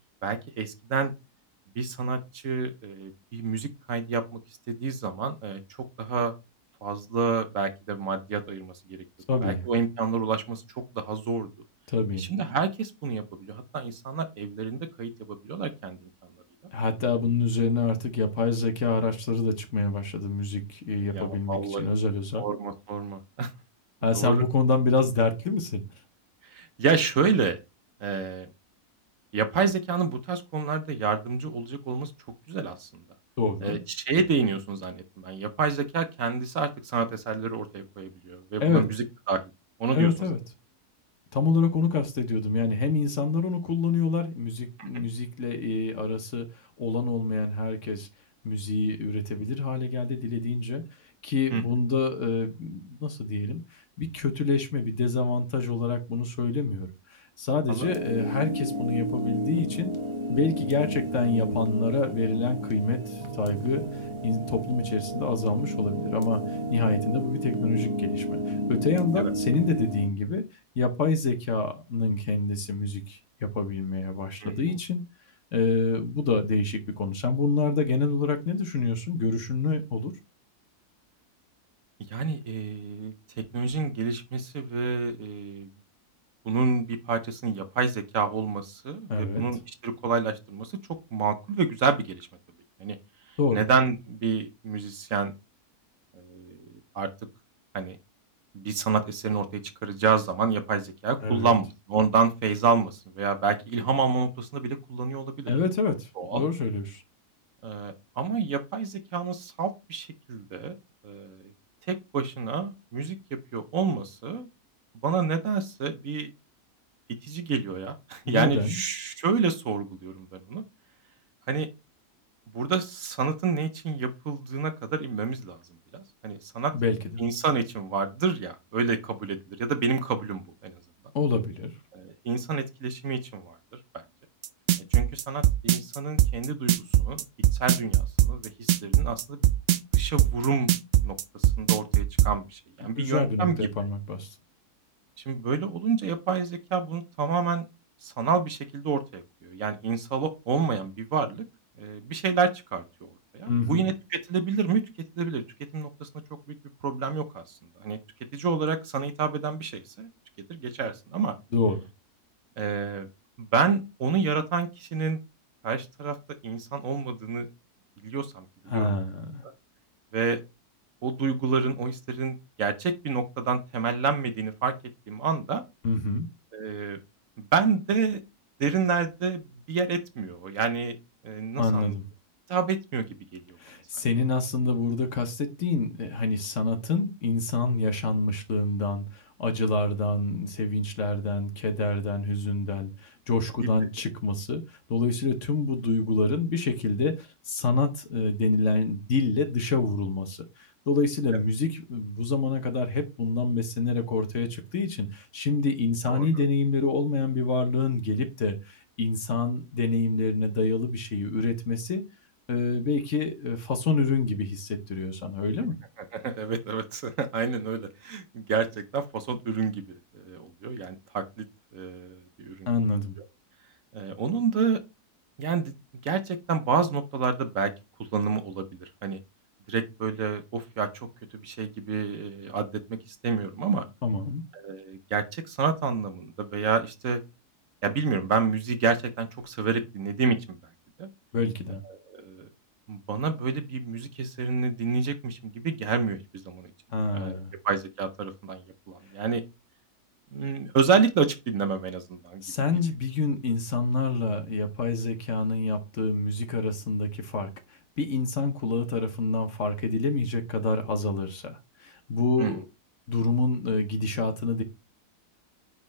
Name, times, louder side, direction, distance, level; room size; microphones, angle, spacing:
voice 1, 0.2-1.1 1.8-4.2 4.7-5.6 6.0-6.3 6.8-9.0 9.4-10.6 10.9-11.5 12.2-16.0 21.0-21.9 22.4-23.5 24.1-24.4 26.5-27.6 28.0-28.5 29.3-32.1 32.5-32.9 33.6-39.5 39.8-40.1 44.8-45.1 51.5-51.6 57.7-57.9 69.2-69.3 74.4-74.8 82.1-83.1 83.5-85.7 86.4-90.7 91.1-92.3 92.8-93.0 93.5-95.3 96.2-96.6 96.9-97.1 97.7-98.0 98.5-99.5 99.8-105.5 106.2-106.5 107.6-110.8 111.0-111.4 111.9-114.5 115.0-116.3 117.2-120.6 121.5-121.7 122.5-125.6 125.9-126.7 127.2-130.8 131.9-133.5 133.9-134.0 134.9-137.2 137.6-139.4 139.9-140.7 141.0-143.7 145.3-147.6 148.0-151.4 151.8-154.8 155.2-155.4 155.7-156.1 156.8-158.0 158.3-160.1 160.5-161.3 162.6-163.1 163.4-165.2 165.6-166.2 166.4-167.5 168.0-168.9 170.1-170.4 171.0-174.7 175.1-175.6 176.5-177.0 177.5-178.2 178.6-181.0 181.2-181.9 182.5-183.1 183.3-183.4 193.6-193.7 206.1-206.4 216.1-221.5 221.7-222.7 223.9-224.8 225.4-225.7 226.0-227.7 228.1-229.2 229.7-231.1 231.3-232.8 233.2-233.8 234.5-237.2 237.8-240.6 241.0-241.1 242.1-242.5 242.9-246.2 246.4-246.7 247.1-247.4 247.6-249.4 250.3-252.4 262.4-262.6, right 5 dB, 60° right, 1.1 m, -28 dB
voice 2, 9.3-9.6 11.9-12.2 16.7-22.5 24.0-25.8 33.4-33.8 38.6-38.8 39.9-40.4 41.3-46.5 46.8-48.1 48.4-50.8 51.2-59.9 60.3-70.4 70.8-75.0 75.5-80.1 89.1-89.4 93.4-93.6 101.2-101.5 105.5-107.0 118.3-118.8 126.7-127.2 131.1-131.7 142.8-144.3 153.5-153.8 161.5-161.8 168.7-169.4 175.8-176.3 181.6-182.0 183.6-194.6 194.9-212.0 212.5-215.8 222.7-223.1 234.0-234.4 241.3-241.8 246.9-247.5 252.4-257.5 258.0-262.7 263.1-264.6, left 3 dB, 55° left, 1.2 m, -27 dB
sound 1, 57.8-70.1, equal, 20° right, 1.0 m, -31 dB
sound 2, 134.4-142.3, right 13 dB, 80° right, 0.5 m, -20 dB
9.4 x 4.2 x 3.2 m
omnidirectional pair, 1.7 m